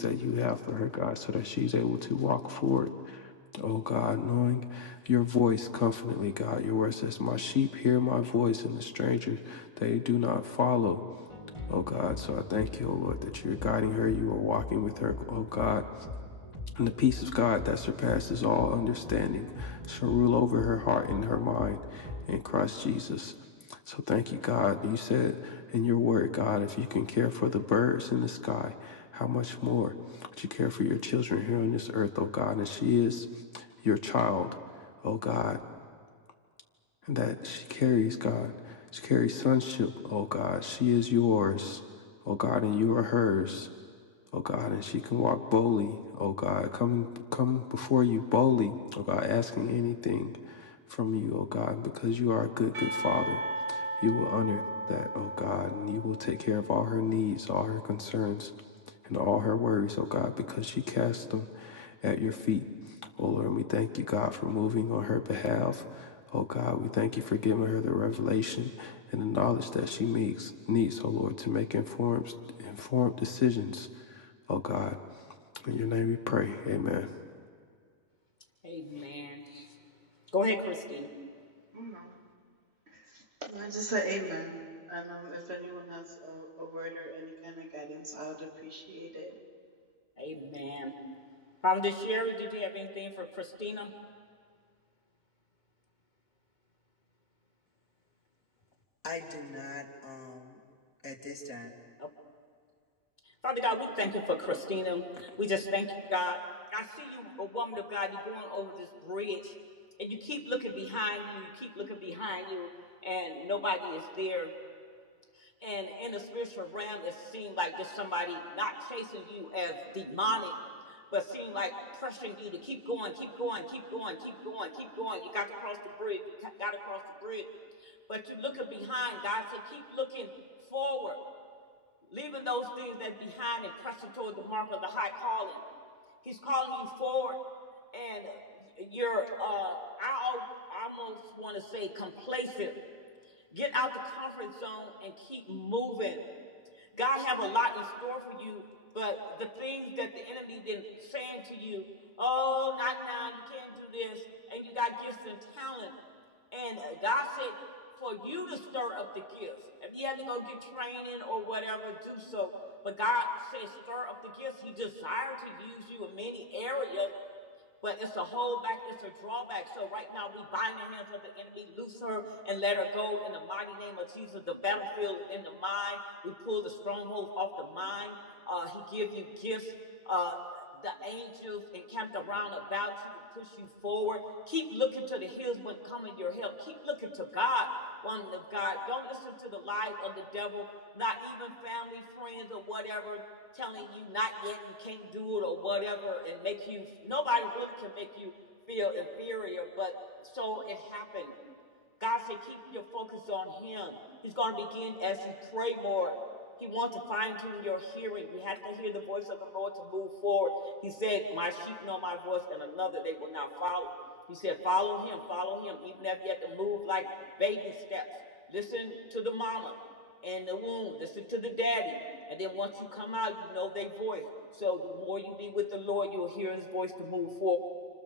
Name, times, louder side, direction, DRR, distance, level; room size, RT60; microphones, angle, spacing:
voice 1, 0.0-11.0 11.7-16.1 16.8-23.3 23.7-34.5 34.8-35.6 37.0-41.8 42.2-43.7 44.3-53.4 53.7-58.5 58.9-72.3 72.6-75.2 75.5-77.1, left 7 dB, 65° left, 8 dB, 1.3 m, -29 dB
sound 1, 11.3-22.3, left 1 dB, 20° right, 4.2 m, -41 dB
Percussion, 52.7-57.6, right 1 dB, 85° right, 5.9 m, -36 dB
voice 2, 78.6-79.7 80.3-81.1 90.2-91.0 91.6-93.9 102.0-102.1 103.4-105.1 105.4-106.4 106.7-109.5 110.0-112.7 113.0-114.5 115.4-120.5 120.9-127.5 127.8-130.3 130.7-131.2 132.1-135.6 136.3-137.4 137.9-138.4 138.8-140.4 140.7-142.7 143.5-146.2 146.8-148.6 148.9-151.8 152.2-155.9 156.5-157.5 158.0-162.5 162.8-167.1 167.8-178.2 178.5-179.7 180.1-184.2 184.5-187.7 188.0-190.7 190.9-193.2 193.5-198.3 198.7-199.9 200.2-201.3 202.0-204.0 204.2-206.2 206.6-210.5 210.8-213.9 214.3-217.1 217.4-218.1 218.5-219.8 220.2-222.0 222.3-224.2 224.5-227.6, left 2 dB, 35° left, 4 dB, 2.3 m, -35 dB
voice 3, 81.7-82.2 82.9-89.4, right 1 dB, 50° right, 1 dB, 3.2 m, -39 dB
voice 4, 99.0-100.6 101.0-101.8, left 3 dB, 90° left, 1 dB, 3.3 m, -42 dB
29.5 x 28.0 x 7.1 m, 2.1 s
omnidirectional pair, 1.4 m